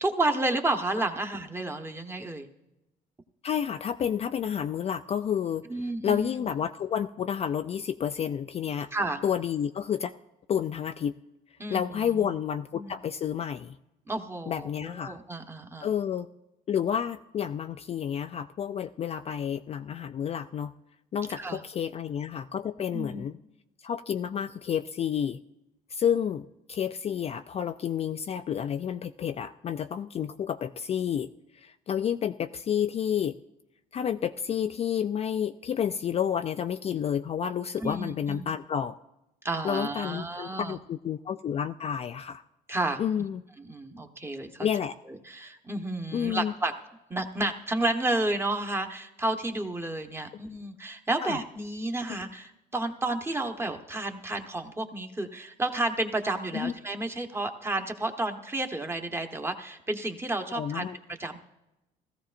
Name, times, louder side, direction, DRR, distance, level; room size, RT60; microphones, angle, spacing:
voice 1, 0.0-2.5 5.7-6.4 8.9-9.2 11.6-12.3 12.7-12.9 14.1-15.9 21.4-21.6 22.9-23.2 37.8-38.5 39.4-40.8 42.7-43.0 43.6-44.7 45.2-46.7 47.1-61.4, right 2 dB, 15° right, 5 dB, 1.1 m, -31 dB
voice 2, 3.4-5.6 6.0-8.9 9.2-10.1 10.5-11.1 11.7-13.8 14.5-15.2 15.8-16.3 16.7-20.7 21.1-23.4 23.8-25.4 25.9-31.3 31.5-33.4 33.9-39.0 39.6-42.4 43.0-43.4 44.6-45.0 46.1-46.5 51.2-51.4 56.5-56.7 60.5-61.0, left 8 dB, 35° left, 9 dB, 0.4 m, -30 dB
17.0 x 14.0 x 2.5 m, 0.92 s
cardioid pair, 110°, 17 cm